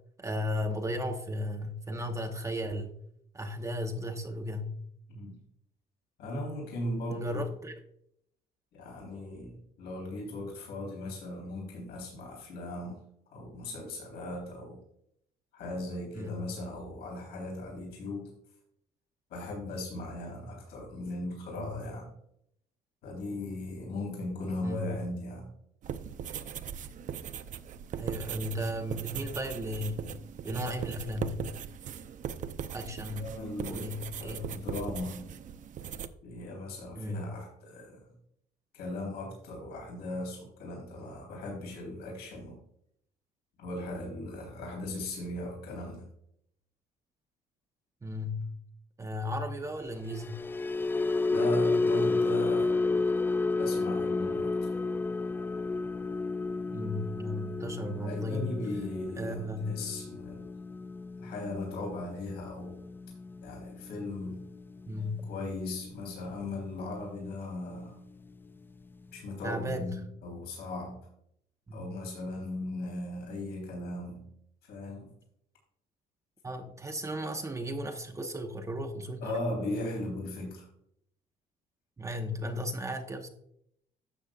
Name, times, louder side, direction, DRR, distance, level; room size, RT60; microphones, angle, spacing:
voice 1, 0.2-2.9 3.3-4.7 7.1-7.8 16.1-16.4 21.6-21.8 24.6-24.9 27.9-30.0 30.4-31.5 32.7-33.4 33.7-34.6 36.9-37.3 48.0-48.4 49.0-50.4 56.7-58.5 59.2-59.8 64.9-65.3 69.4-70.0 71.7-71.9 76.4-79.4 82.0-83.3, left 1 dB, 20° right, 3 dB, 0.9 m, -35 dB
voice 2, 6.2-7.5 8.7-13.0 13.3-14.8 15.5-18.3 19.3-22.1 23.0-25.5 33.2-35.2 36.2-38.0 38.7-42.6 43.6-46.1 51.3-53.1 53.6-54.7 58.0-60.5 61.2-62.8 63.4-64.5 65.3-68.0 69.1-70.0 70.2-71.1 71.7-74.3 74.7-75.1 79.2-80.7, left 1 dB, 75° left, -1 dB, 3.6 m, -38 dB
sound 1, 25.8-36.1, right 8 dB, 50° right, 0.6 m, -39 dB
sound 2, 50.0-66.3 66.7-67.0 67.3-67.6, left 3 dB, 10° left, 0.3 m, -32 dB
12.0 x 7.3 x 2.4 m, 0.73 s
cardioid pair, 110°, 17 cm